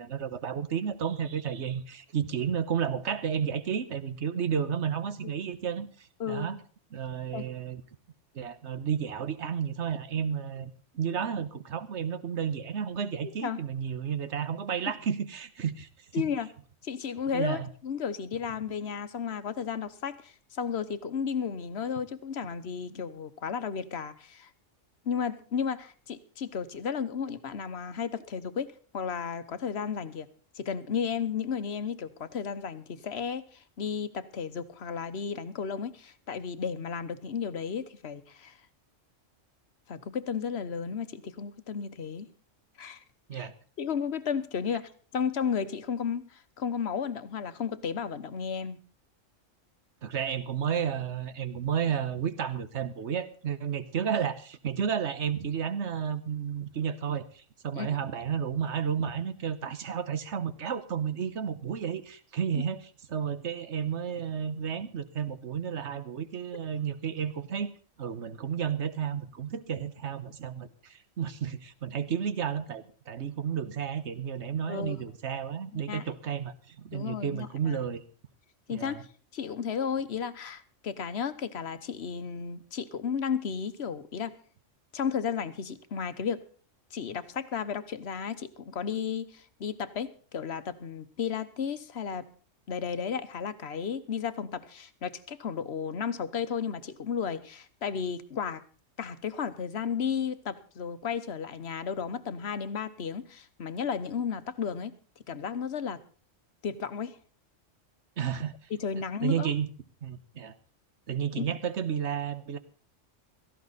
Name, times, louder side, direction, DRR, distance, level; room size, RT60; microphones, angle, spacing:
voice 1, 0.0-6.6 6.9-7.8 8.3-16.3 17.3-17.7 43.3-43.5 50.0-62.8 63.1-67.7 68.0-78.0 78.7-79.0 108.2-108.7 109.2-109.7 110.0-110.5 111.1-112.6, right 8 dB, 65° right, 13 dB, 1.3 m, -32 dB
voice 2, 16.1-16.5 16.8-24.5 25.0-30.3 30.5-38.6 39.9-42.3 42.8-43.0 43.3-43.5 43.8-48.8 57.7-57.9 74.7-75.0 75.7-76.0 76.9-77.8 78.7-79.1 79.3-84.3 84.9-86.4 86.9-92.3 92.7-98.6 99.0-104.9 105.3-106.0 106.6-107.2 108.7-109.5 111.4-111.5, left 7 dB, 60° left, 12 dB, 1.2 m, -33 dB
17.0 x 14.5 x 4.1 m, 0.40 s
omnidirectional pair, 1.3 m